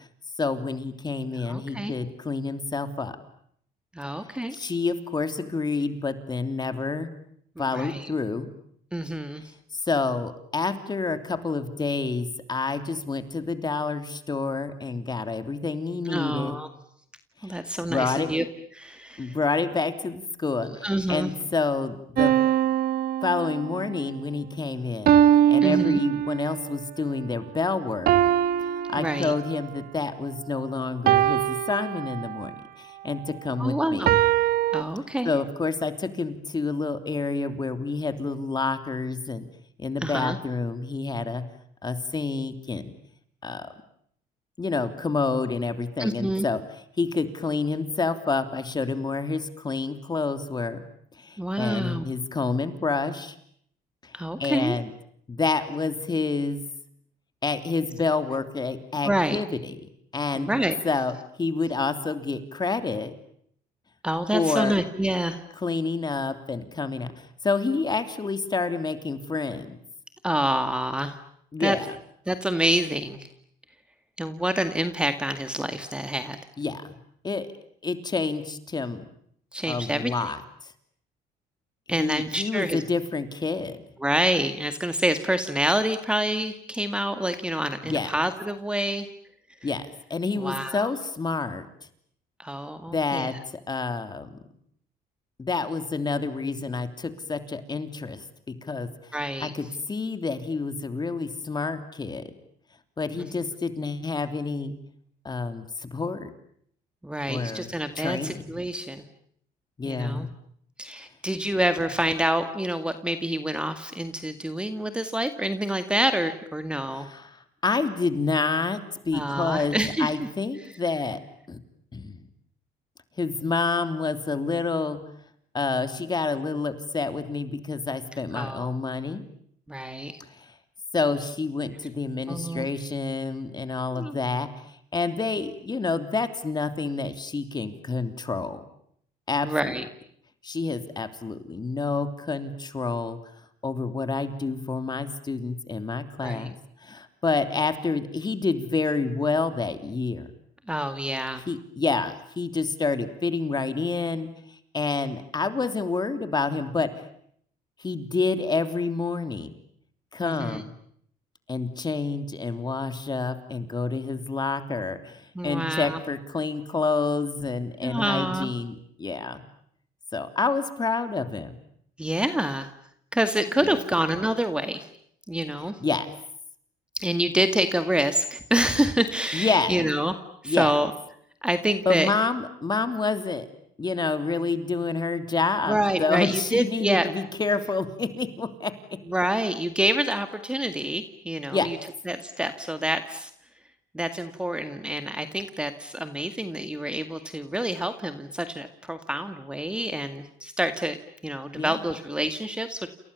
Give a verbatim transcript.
So when he came in, he Okay. could clean himself up. Okay. She, of course, agreed, but then never followed Right. through. Mhm. So after a couple of days, I just went to the dollar store and got everything he needed, Oh, well, that's so nice brought of it you. brought it back to the school, and Mhm. so the following morning when he came in and Mhm. everyone else was doing their bell work, I Right. told him that that was no longer his assignment in the morning and to come Oh, with wow. me. Oh, okay. So, of course, I took him to a little area where we had little lockers, and in the Uh-huh. bathroom, he had a a sink and, um, you know, commode and everything, and Mhm. so he could clean himself up. I showed him where his clean clothes were and Wow. his comb and brush, Okay. and that was his at his bell work a Right. activity, and Right. so he would also get credit Oh, that's so nice. for Yeah. cleaning up and coming out. So he actually started making friends. Aw, that's Yeah, that's amazing, and what an impact on his life that had. yeah. It it changed him a Changed everything, lot. and He I'm he sure was a his different kid. right, and I was gonna say his personality probably came out, like, you know, on a in a Yes, positive way. yes, and he was Wow. so smart Oh, yeah. that, um, that was another reason I took such an interest because I Right. could see that he was a really smart kid, but he just Mhm. didn't have any, um, support Right, he's just in or a bad training. situation, you Yeah. know? Did you ever find out, you know, what maybe he went off into doing with his life or anything like that, or or no? I did not Aw. because I think that his mom was a little, uh, she got a little upset with me because I spent my Oh, own money. right. So she went to the Oh. administration and all of that. And they, you know, that's nothing that she can control. Right. Absolutely. She has absolutely no control over what I do for my students in my Right. class. But after he did very well that year, Oh, yeah. he, yeah, he just started fitting right in. And I wasn't worried about him, but he did every morning Mhm. come and change and wash up and go to his locker and Wow. check for clean clothes and and Aw. hygiene, yeah. So, I was proud of him. Yeah, because it could have Yeah. gone another way, you know? Yes. And you did take a risk, you Yes. know? So, Yes. I think But that mom mom wasn't, you know, really doing her job, right, right, so you she did needed yeah, to be careful anyway. right, you gave her the opportunity, you know, you took Yes. that step, so that's that's important, and I think that's amazing that you were able to really help him in such a profound way and start to, you know, develop those Yeah. relationships with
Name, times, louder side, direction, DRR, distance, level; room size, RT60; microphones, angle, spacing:
voice 1, 0.4-3.2 4.5-7.1 7.6-8.5 9.8-16.6 17.4-17.6 17.9-18.3 19.2-22.3 23.2-25.1 25.5-28.2 28.6-34.1 35.2-39.5 39.8-41.4 41.8-42.9 43.4-43.7 44.6-46.6 47.0-50.8 51.2-53.3 54.0-54.9 55.3-56.6 57.4-59.8 60.1-60.5 60.8-61.1 61.4-63.1 64.3-64.8 65.6-69.8 71.5-71.9 76.6-77.0 77.2-77.5 77.8-79.0 79.7-80.7 82.0-83.8 87.8-88.1 89.6-91.7 92.9-94.3 95.4-98.9 99.4-102.2 103.0-104.7 105.2-106.3 107.3-108.4 109.8-110.3 116.9-118.8 119.0-121.2 121.5-121.6 121.9-122.2 123.2-125.0 125.5-129.2 130.3-130.5 130.9-138.6 139.3-139.8 140.4-143.2 143.6-146.5 146.8-150.3 151.5-156.9 157.8-159.5 160.1-160.7 161.5-169.4 170.1-171.6 173.6-173.8 175.8-176.1 179.3-179.8 180.4-180.7 181.8-183.5 183.8-188.7 191.5-191.7 201.5-201.8, left 4 dB, 25° left, 10 dB, 3.3 m, -28 dB
voice 2, 1.5-1.9 3.9-4.7 7.6-8.1 8.9-9.4 16.1-16.7 17.4-18.5 18.7-19.4 20.8-21.3 25.6-26.0 29.0-29.3 33.6-34.1 34.7-35.3 40.0-40.4 46.0-46.5 51.4-52.1 54.1-54.8 59.0-59.4 60.4-60.8 64.0-65.4 70.2-71.2 71.6-71.8 72.3-73.2 74.2-76.4 79.5-80.3 81.9-82.8 84.0-89.1 90.4-90.9 92.4-93.3 99.1-99.5 103.2-103.3 107.0-109.0 109.8-110.3 110.8-117.1 119.1-120.3 128.3-128.8 129.7-130.2 132.3-132.7 133.9-134.2 139.4-139.8 146.2-146.5 150.7-151.4 160.2-160.6 165.4-166.0 167.8-168.5 172.0-172.7 173.1-174.9 175.3-175.8 177.0-180.1 180.4-180.9 181.4-182.1 185.7-187.1 189.1-191.8 192.1-193.3 193.9-201.0 201.2-202.9, right 1 dB, 5° right, 9 dB, 2.1 m, -27 dB
sound 1, 22.2-24.0 25.1-26.7 28.1-29.7 31.1-32.6 34.1-34.8, right 11 dB, 65° right, 1.4 m, -22 dB
29.0 x 29.0 x 7.1 m, 0.67 s
cardioid pair, 110°, 17 cm